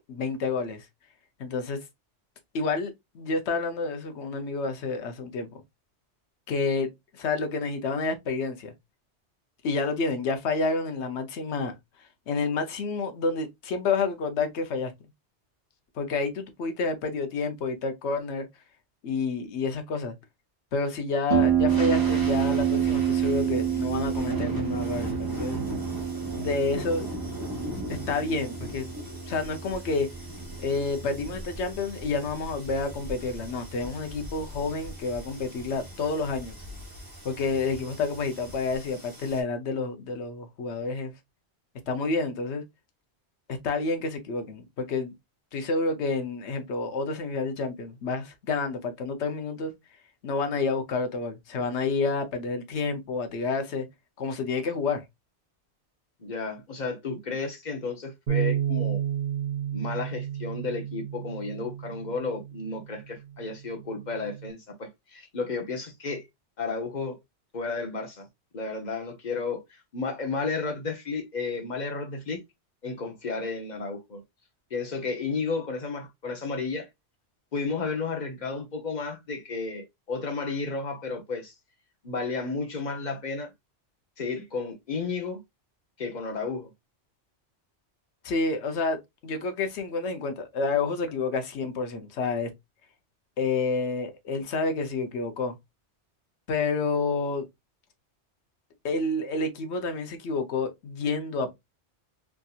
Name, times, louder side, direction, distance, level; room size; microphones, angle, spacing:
voice 1, 0.1-0.9 1.4-1.8 2.5-5.6 6.5-8.7 9.6-11.7 12.3-14.9 16.0-18.5 19.0-20.2 20.7-25.6 26.3-27.1 27.9-28.9 29.3-30.1 30.6-36.6 37.2-41.1 41.9-42.6 43.5-45.1 45.5-49.7 50.2-53.8 54.2-55.0 88.2-92.5 93.4-95.6 96.5-97.5 98.8-101.5, left 4 dB, 75° left, 1.0 m, -29 dB
Harp, 21.3-38.8, right 9 dB, 40° right, 0.5 m, -30 dB
sound 1, 21.7-39.4, equal, 20° right, 0.9 m, -40 dB
voice 2, 56.2-59.0 59.7-66.2 66.6-67.2 67.5-68.3 68.5-72.4 72.8-74.2 74.7-76.9 77.5-81.5 82.0-83.5 84.2-85.4 86.0-86.7, left 4 dB, 45° left, 0.9 m, -32 dB
Bass guitar, 58.3-64.5, right 10 dB, 60° right, 0.9 m, -32 dB
3.5 x 2.7 x 2.3 m
omnidirectional pair, 1.2 m